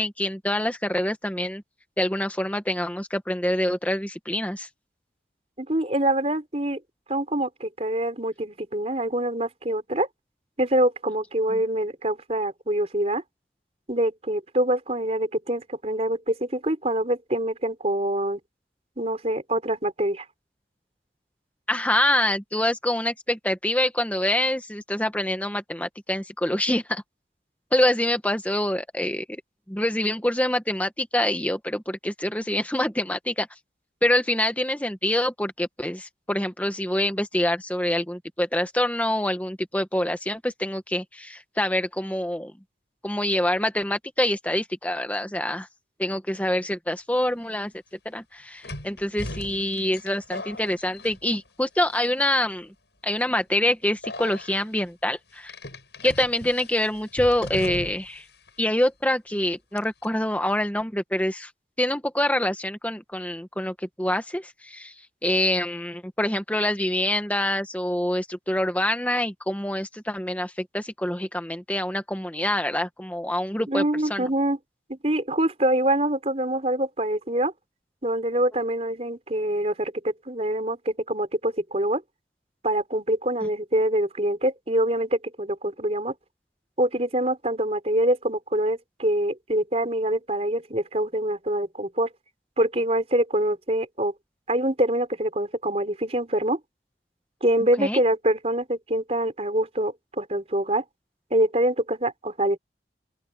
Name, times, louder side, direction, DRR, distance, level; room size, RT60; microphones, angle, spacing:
voice 1, 0.0-1.6 2.0-4.7 11.5-11.6 21.7-27.0 27.7-29.4 29.7-33.5 34.0-42.5 43.0-45.7 46.0-47.7 48.0-52.7 53.0-55.5 56.0-58.2 58.6-61.5 61.8-64.9 65.2-73.8 74.1-74.2 83.4-83.5 97.8-98.0, left 1 dB, 10° left, 1.6 m, -26 dB
voice 2, 5.6-6.8 7.1-10.1 10.6-13.2 13.9-18.4 19.0-20.3 73.7-74.6 74.9-77.5 78.0-82.0 82.6-86.1 86.8-92.1 92.6-94.1 94.5-96.6 97.4-100.8 101.3-102.6, right 1 dB, 35° right, 4.9 m, -25 dB
sound 1, 47.3-47.4 48.6-51.6 51.9-52.4 53.0-53.3 54.0-54.7 55.5-58.2 58.5-58.6 59.8-60.1, left 1 dB, 70° left, 6.9 m, -38 dB
open air
head